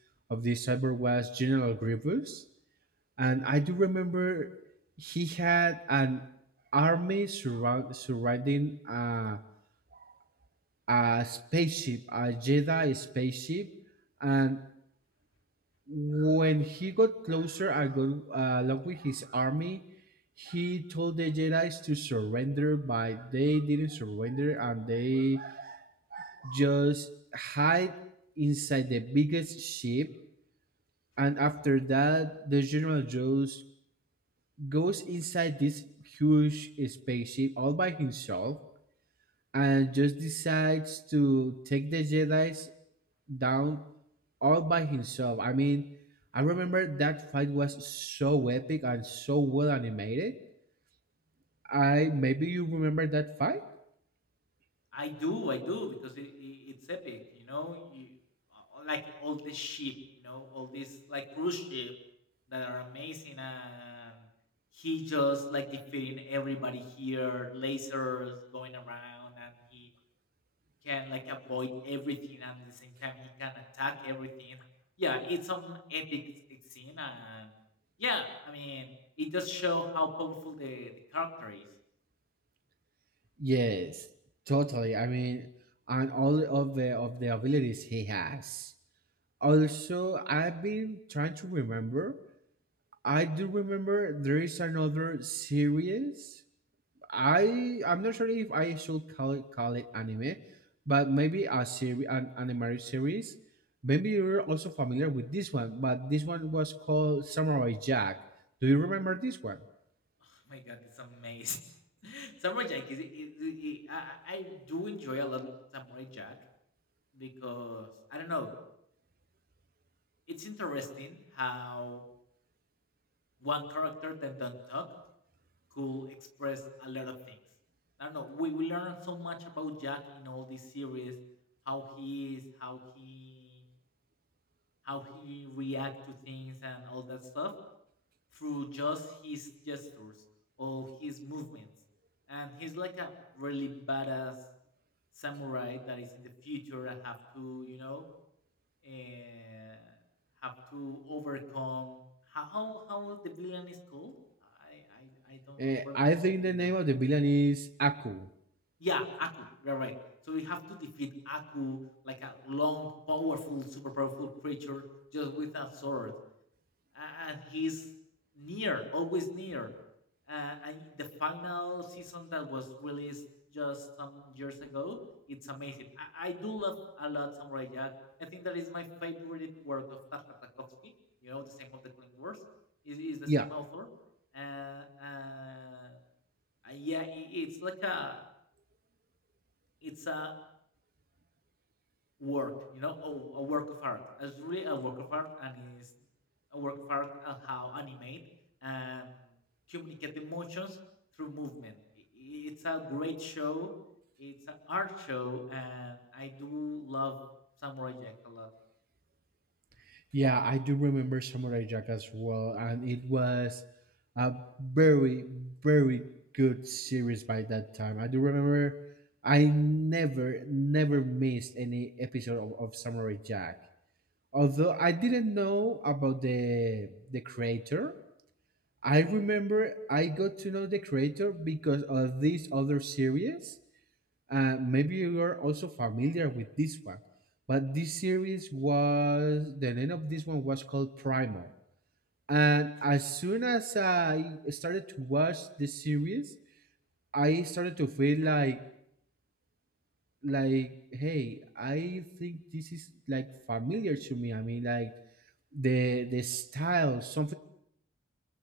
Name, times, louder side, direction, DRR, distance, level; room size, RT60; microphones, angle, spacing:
voice 1, 0.3-2.4 3.2-4.5 5.0-6.2 6.7-9.4 10.9-13.7 14.2-14.6 15.9-19.8 20.4-25.8 26.1-28.0 28.4-30.1 31.2-33.6 34.6-38.6 39.5-42.7 43.3-43.9 44.4-45.9 46.3-50.4 51.7-53.7 83.4-84.0 84.5-85.5 85.9-88.7 89.4-92.2 93.0-96.4 97.1-100.4 100.9-103.3 103.8-108.2 108.6-109.6 155.6-158.3 183.3-183.5 210.1-213.6 214.2-216.1 216.3-218.8 219.2-223.5 224.3-228.0 228.8-233.5 234.3-237.0 237.5-241.5 242.3-246.3 247.1-248.6 250.2-254.9 255.5-257.3, right 2 dB, 45° right, 11 dB, 1.1 m, -29 dB
voice 2, 54.9-58.1 58.5-61.9 62.5-64.3 64.7-69.9 70.8-74.6 75.0-76.2 76.7-77.5 78.0-78.9 79.2-81.6 110.5-111.6 112.0-116.3 117.2-118.5 120.3-122.0 123.4-124.8 125.7-127.4 128.0-131.1 131.7-133.6 134.9-135.9 136.3-137.5 138.4-140.1 140.6-141.7 142.3-144.3 145.2-148.0 148.8-149.9 150.4-152.0 152.3-154.1 154.6-156.0 156.4-156.6 158.8-159.9 160.3-161.8 162.0-164.8 165.1-166.1 166.9-167.9 168.4-169.7 170.3-173.2 173.5-175.0 175.3-177.9 178.3-180.2 180.8-180.9 181.2-182.4 182.9-183.9 184.3-186.0 186.6-188.2 189.8-190.3 192.2-195.8 196.5-198.2 198.6-199.1 199.7-200.8 201.2-201.8 202.1-203.7 204.2-207.2 207.6-208.5, left 2 dB, 90° left, 6 dB, 4.1 m, -37 dB
28.0 x 23.5 x 8.2 m, 0.71 s
head